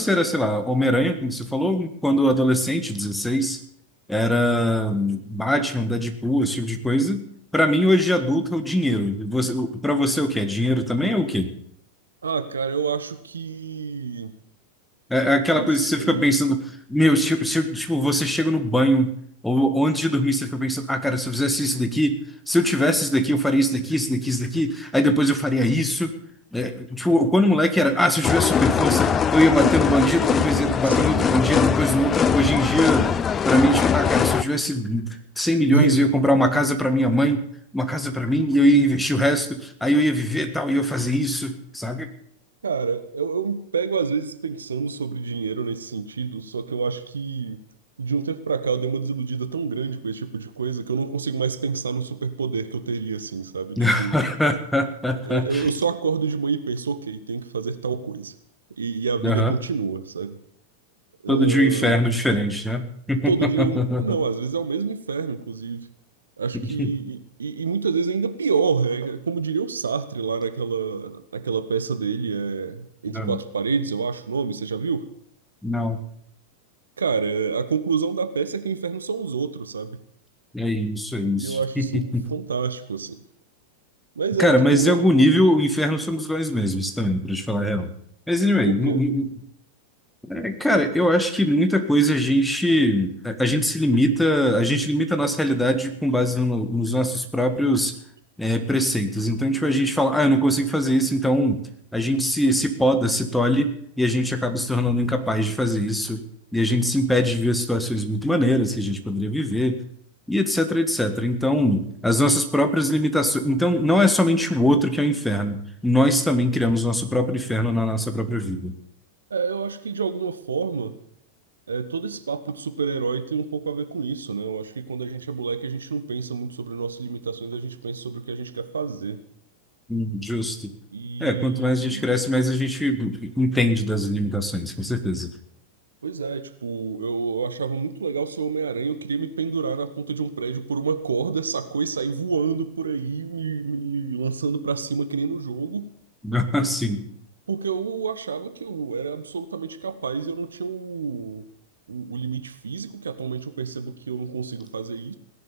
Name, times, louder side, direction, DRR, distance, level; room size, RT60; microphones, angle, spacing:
voice 1, 0.0-3.6 4.1-7.2 7.5-11.5 15.1-19.1 19.4-22.2 22.5-26.1 26.5-33.1 33.4-37.4 37.7-42.1 53.8-55.6 59.2-59.5 61.3-64.2 66.5-66.9 73.1-73.4 75.6-76.0 80.5-82.2 84.4-87.9 88.3-89.3 90.2-97.9 98.4-101.6 101.9-106.2 106.5-109.8 110.3-118.7 129.9-130.7 131.2-135.3 146.2-147.0, equal, 5° left, 6 dB, 1.7 m, -22 dB
voice 2, 12.2-14.3 15.5-15.7 16.0-16.3 30.8-31.3 35.7-36.1 42.6-47.6 48.0-54.1 55.3-58.3 58.8-60.4 61.2-61.9 63.3-65.9 66.4-75.0 77.0-80.0 81.3-83.2 84.2-85.1 88.6-89.0 119.3-120.9 121.7-129.2 130.9-132.1 136.0-145.9 147.1-147.2 147.5-151.4 151.9-155.2, right 5 dB, 70° right, 12 dB, 1.0 m, -27 dB
sound 1, 28.2-34.4, left 7 dB, 25° left, 0.7 m, -21 dB
17.0 x 11.0 x 7.0 m, 0.67 s
figure-of-eight pair, 90°, 0 cm